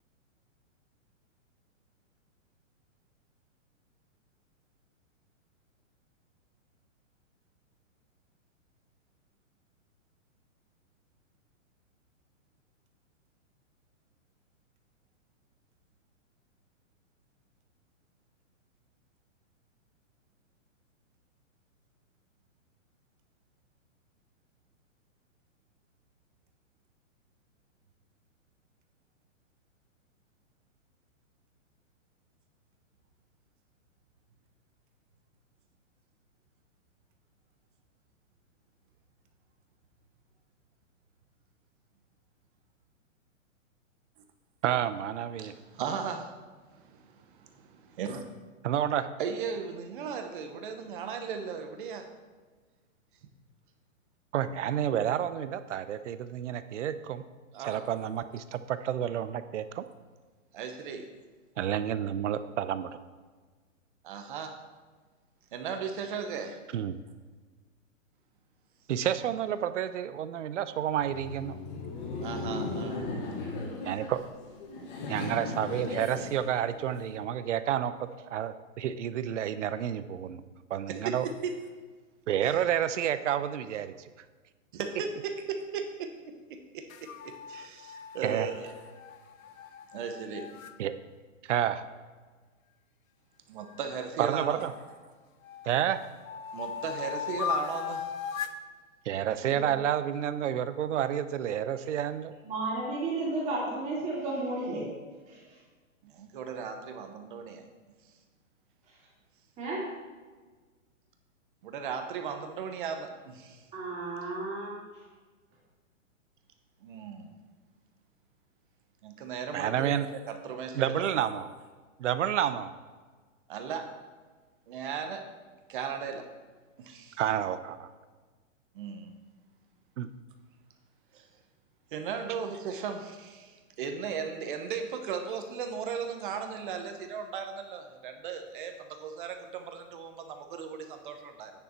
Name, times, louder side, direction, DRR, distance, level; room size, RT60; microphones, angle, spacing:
voice 1, 44.6-45.5 48.6-49.1 54.3-57.2 57.7-59.8 61.6-63.0 66.7-67.0 68.9-71.6 73.8-74.2 75.1-80.4 80.7-81.3 82.3-83.9 88.2-88.5 90.8-90.9 91.5-91.8 94.2-94.7 95.6-96.0 99.1-102.3 119.5-120.1 120.7-121.5 122.0-122.7 127.2-127.9 130.0-130.1, right 10 dB, 65° right, 12 dB, 0.7 m, -30 dB
voice 2, 45.4-46.3 46.7-48.2 49.2-52.1 57.5-58.0 60.5-61.1 64.0-64.6 65.5-66.6 72.2-73.0 80.9-81.6 82.4-82.6 84.7-88.7 89.9-90.5 93.5-94.7 96.5-98.1 106.0-107.7 111.6-113.7 116.8-117.3 119.0-121.3 123.5-123.9 124.7-125.3 125.7-126.3 126.8-127.2 128.7-129.1 131.1-131.3 131.9-141.5, right 6 dB, 40° right, 6 dB, 1.0 m, -37 dB
Laughter, 70.9-77.1, left 3 dB, 35° left, 1.6 m, -37 dB
sound 1, 86.9-90.7 93.7-94.9 95.4-98.6, left 8 dB, 75° left, 0.8 m, -38 dB
voice 3, 102.4-104.9 105.3-105.4 109.6-109.8 113.7-114.8, right 2 dB, 15° right, -6 dB, 2.8 m, -33 dB
9.2 x 6.8 x 4.4 m, 1.4 s
hypercardioid pair, 160°, 40 cm